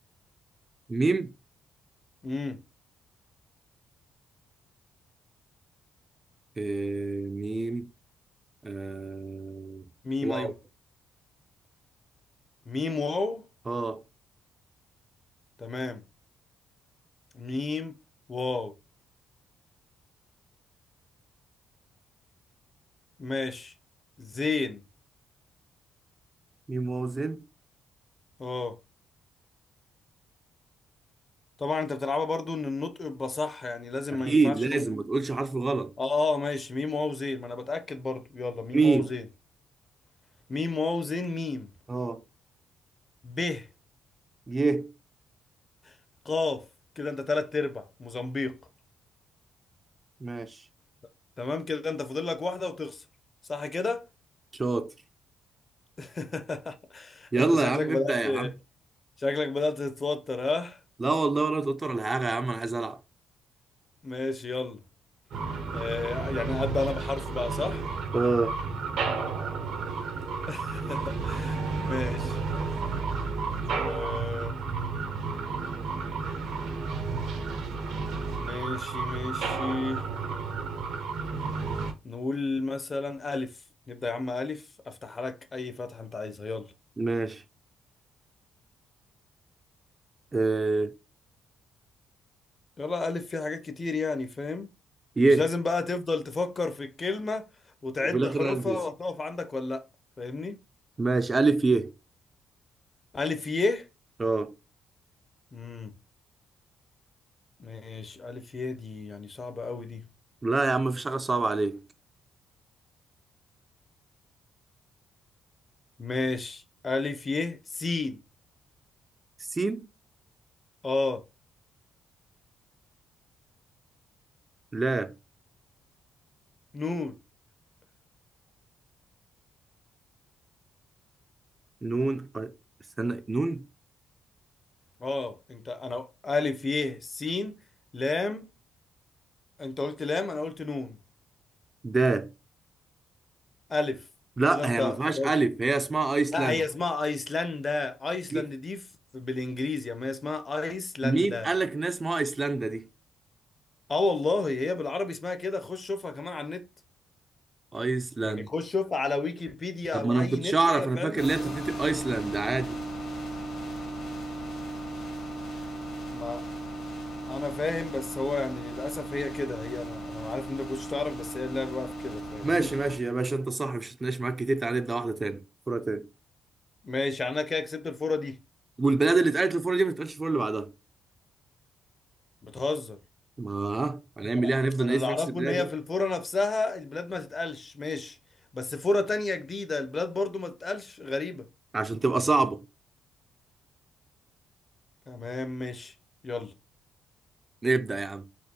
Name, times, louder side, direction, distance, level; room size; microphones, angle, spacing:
voice 1, 0.9-1.3 6.6-7.9 8.6-9.8 10.2-10.5 13.7-14.0 26.7-27.4 34.1-35.9 38.7-39.1 41.9-42.2 44.5-44.9 50.2-50.6 54.5-54.9 57.3-58.5 61.0-63.0 68.1-68.6 87.0-87.4 90.3-90.9 95.2-95.4 98.1-98.8 101.0-101.9 104.2-104.5 110.4-111.8 119.5-119.9 124.7-125.1 131.8-132.5 133.0-133.6 141.8-142.3 144.4-146.6 148.3-148.4 151.0-152.9 157.7-158.5 159.9-162.8 172.4-176.1 178.8-180.7 183.4-185.7 191.7-192.6 197.6-198.2, right 3 dB, 25° right, 0.3 m, -27 dB
voice 2, 2.2-2.6 10.0-10.5 12.7-13.4 15.6-16.0 17.3-18.0 18.3-18.7 23.2-23.7 24.2-24.8 28.4-28.8 31.6-34.9 36.0-39.3 40.5-41.7 43.2-43.7 45.9-46.0 46.3-46.7 47.0-48.6 51.4-53.0 53.5-54.0 56.0-58.5 59.2-60.8 64.0-64.8 65.7-67.9 70.5-72.4 73.7-74.5 78.4-80.0 82.0-83.6 83.9-86.7 92.8-94.7 95.2-97.5 97.8-99.9 100.2-100.6 103.1-103.9 105.5-105.9 107.6-110.1 116.0-118.2 120.8-121.3 126.7-127.1 135.0-137.6 137.9-138.5 139.6-141.0 143.7-144.0 144.5-145.3 146.3-148.9 149.1-151.5 153.9-156.7 158.2-161.5 166.1-166.4 167.3-172.7 176.8-178.4 182.4-183.0 184.3-184.5 184.8-188.2 188.5-191.5 195.1-195.9 196.2-196.5, left 3 dB, 35° left, 0.5 m, -31 dB
sound 1, 65.3-81.9, right 4 dB, 80° right, 0.7 m, -32 dB
Ping pong saw, 161.2-172.9, right 1 dB, 70° left, 1.4 m, -36 dB
4.3 x 2.3 x 2.8 m
cardioid pair, 90°, 0 cm